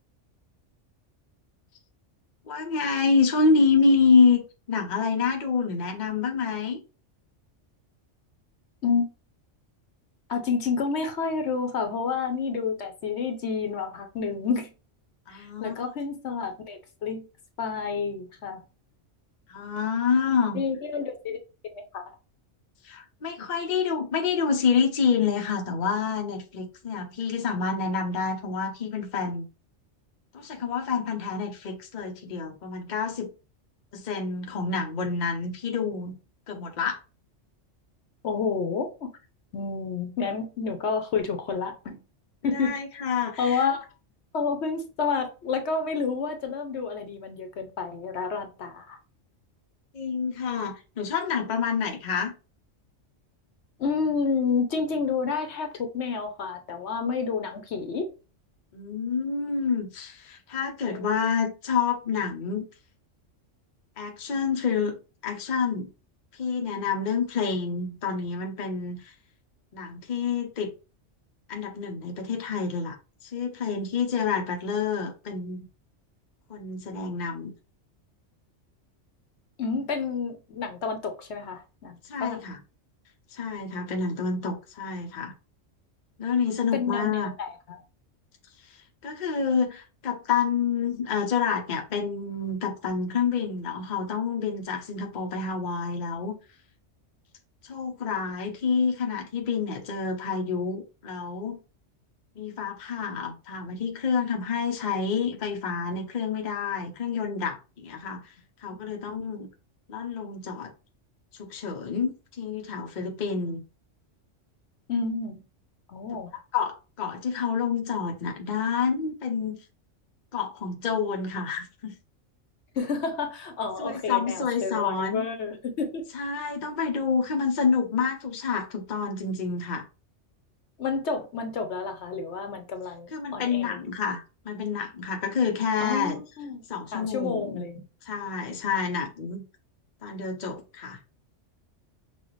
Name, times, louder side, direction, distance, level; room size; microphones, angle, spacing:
voice 1, 2.5-4.4 4.7-6.8 15.3-15.8 19.5-20.6 22.8-29.5 30.3-33.3 33.9-36.1 36.5-37.0 42.5-43.6 49.9-52.3 58.7-62.6 64.0-64.9 65.2-65.9 66.3-69.1 69.7-70.7 71.5-73.0 73.2-75.7 76.5-77.5 82.0-82.6 83.3-85.3 86.2-87.3 89.0-96.4 97.6-101.6 102.4-108.3 108.6-109.5 109.9-110.7 111.4-113.6 116.5-119.6 120.3-122.0 123.8-125.2 126.1-129.9 133.1-136.2 136.7-137.6 138.0-139.4 140.0-141.0, left 5 dB, 45° left, 0.8 m, -28 dB
voice 2, 10.3-14.7 15.3-17.2 17.6-18.6 20.5-21.4 21.7-22.2 38.2-39.1 39.5-42.0 42.4-42.8 43.4-43.8 44.3-49.0 53.8-58.1 60.9-61.1 79.6-82.4 86.7-87.8 108.7-108.9 114.9-115.4 115.9-116.3 122.7-126.1 130.8-133.9 135.8-136.6 136.9-137.8, left 5 dB, 65° left, 1.1 m, -30 dB
5.8 x 2.5 x 3.1 m
omnidirectional pair, 1.3 m